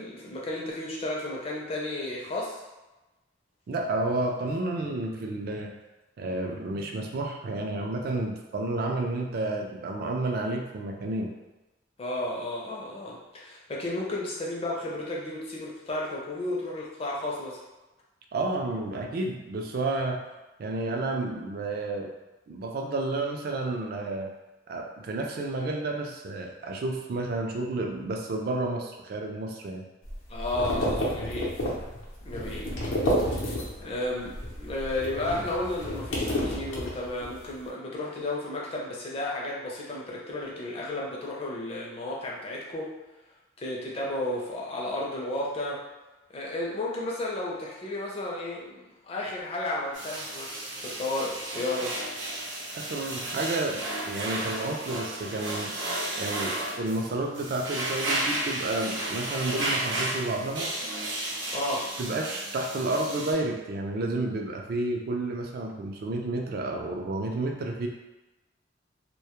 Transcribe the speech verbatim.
المكان اللي انت فيه بتشتغل في مكان تاني خاص؟ لا، هو قانونا في ال آه، مش مسموح يعني عامة في قانون العمل إن أنت تبقى مؤمن عليك في مكانين. اه اه اه اه. لكن ممكن تستفيد بقى بخبرتك دي وتسيب القطاع الحكومي وتروح للقطاع الخاص مثلا. اه اكيد، بس هو يعني انا ب- بفضل ان انا مثلا آه، في نفس المجال ده، بس آه، اشوف مثلا شغل بس بره مصر، خارج مصر يعني. اه جميل جميل. أم، آه، يبقى احنا قلنا ان مفيش روتين، وانت ما- ممكن بتروح تداوم في مكتب، بس ده حاجات بسيطة مترتبة، لكن الأغلب بتروحوا المواقع بتاعتكم ت- تتابعوا في- على أرض الواقع. آه، آه، ممكن مثلا لو تحكي لي مثلا ايه آخر حاجة عملتها في في الطوارئ صيانة؟ اخر حاجه يعني كان عطل، بس كان يعني المسارات بتاعت التوابل دي بتبقى مثلا بين محطات بعضها، اه متبقاش تحت الارض دايركت، يعني لازم بيبقى في كل مثلا خمسمائة متر او أربعمائة متر في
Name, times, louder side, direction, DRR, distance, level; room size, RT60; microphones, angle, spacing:
voice 1, 0.0-2.6 12.0-17.6 30.3-31.5 32.2-32.7 33.3-42.9 43.6-45.8 46.3-50.6 50.8-52.0 61.5-61.9, left 1 dB, 30° left, -4 dB, 0.4 m, -33 dB
voice 2, 3.7-5.7 6.2-11.3 18.3-20.2 20.6-22.1 22.5-24.3 24.7-29.8 52.7-60.7 62.0-67.9, right 2 dB, 50° right, 2 dB, 0.3 m, -31 dB
sound 1, 30.0-33.9 34.2-37.4, equal, 90° left, 0.6 m, -30 dB
sound 2, 49.9-63.3, right 1 dB, 70° right, 0.7 m, -33 dB
2.1 x 2.0 x 2.9 m, 1.1 s
head